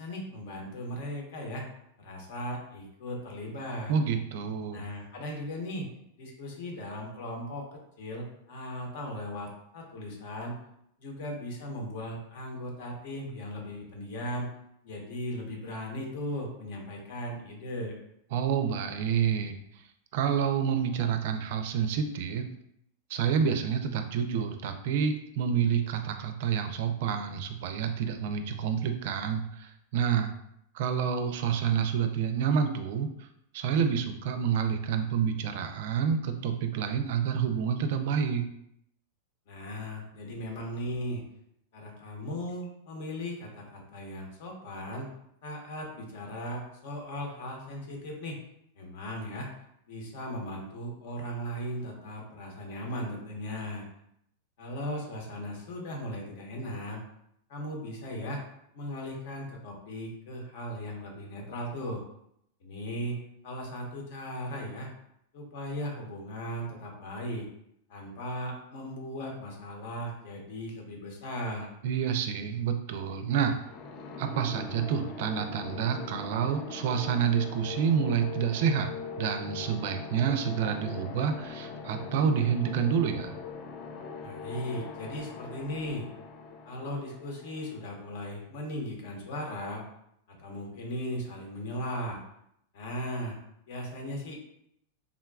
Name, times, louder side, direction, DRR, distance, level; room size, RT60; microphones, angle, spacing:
voice 1, 0.0-1.7 2.0-4.0 4.7-5.9 6.2-10.6 11.0-14.5 14.8-17.9 39.5-41.2 41.7-45.1 45.4-48.4 48.8-49.5 49.9-53.9 54.6-57.0 57.5-58.4 58.7-62.0 62.6-63.2 63.4-64.9 65.3-67.4 67.9-71.7 84.2-86.1 86.6-89.8 90.3-92.2 92.7-93.4 93.7-94.4, equal, 65° left, 1 dB, 0.9 m, -37 dB
voice 2, 3.9-4.8 18.3-19.5 20.1-22.5 23.1-30.3 30.7-33.3 33.5-38.5 71.8-73.6 74.2-78.9 79.2-83.3, right 7 dB, 60° right, 7 dB, 0.4 m, -28 dB
sound 1, 73.6-88.3, left 4 dB, 40° left, 0.4 m, -41 dB
3.6 x 2.2 x 2.3 m, 0.75 s
hypercardioid pair, 130°, 0 cm